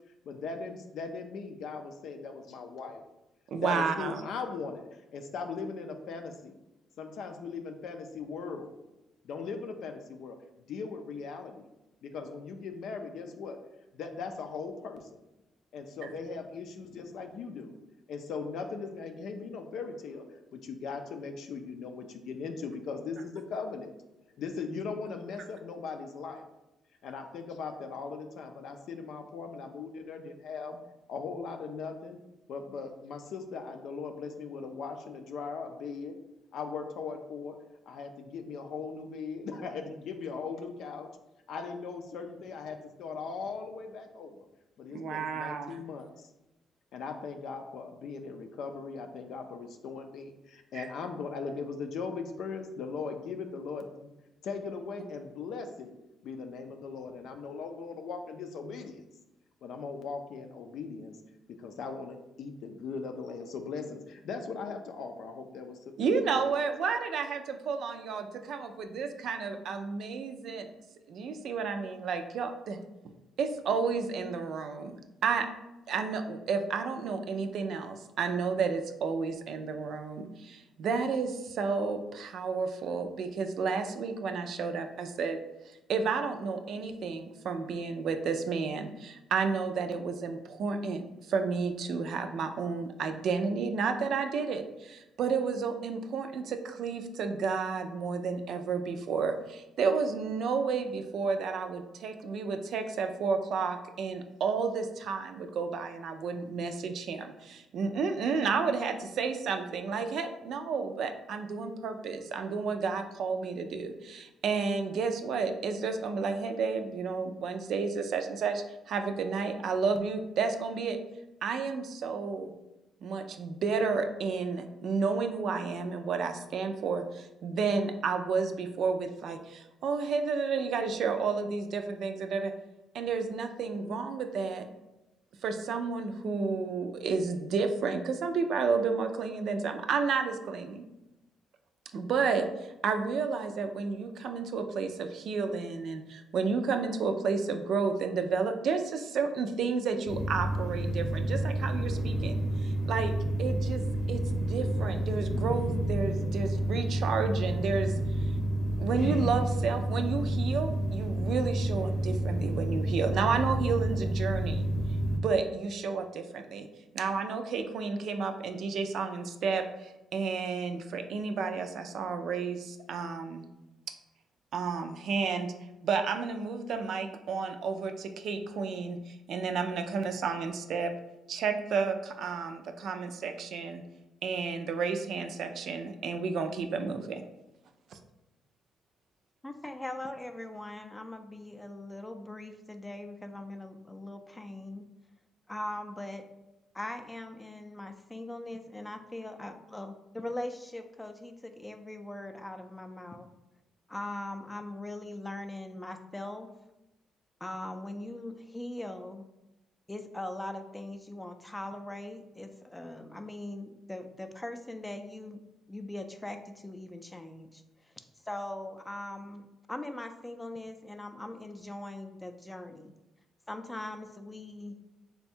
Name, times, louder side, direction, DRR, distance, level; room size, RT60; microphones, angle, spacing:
voice 1, 0.3-3.0 3.5-6.6 7.0-8.7 9.2-10.4 10.7-11.7 12.0-13.6 13.9-15.1 15.7-17.7 18.1-20.2 20.5-23.9 24.4-26.4 27.0-30.8 31.1-32.2 32.5-36.2 36.5-37.6 37.9-41.1 41.5-44.5 44.8-46.3 46.9-53.9 54.4-55.9 56.2-59.1 59.6-61.2 61.6-66.1 66.4-66.5, left 5 dB, 75° left, 6 dB, 0.4 m, -39 dB
voice 2, 3.5-4.2 16.0-16.1 44.9-45.8 50.7-50.9 66.0-70.7 71.1-72.8 73.4-75.0 75.2-75.5 75.9-85.4 85.9-121.0 121.4-122.5 123.0-132.5 132.9-134.6 135.4-140.8 141.9-142.5 142.8-152.4 152.6-153.1 153.4-153.8 154.1-157.9 158.8-164.6 165.1-166.7 166.9-173.5 174.5-175.5 175.8-180.9 181.3-183.8 184.2-187.2, right 5 dB, 70° right, 7 dB, 0.4 m, -31 dB
sound 1, 150.1-165.2, right 1 dB, 50° left, 0.7 m, -30 dB
voice 3, 189.4-194.9 195.5-196.2 196.7-203.3 203.9-206.5 207.4-209.2 209.9-215.4 215.7-217.9 218.2-222.9 223.5-224.8, left 1 dB, 10° left, 6 dB, 0.4 m, -41 dB
3.4 x 2.3 x 4.3 m, 0.97 s
cardioid pair, 90°, 0 cm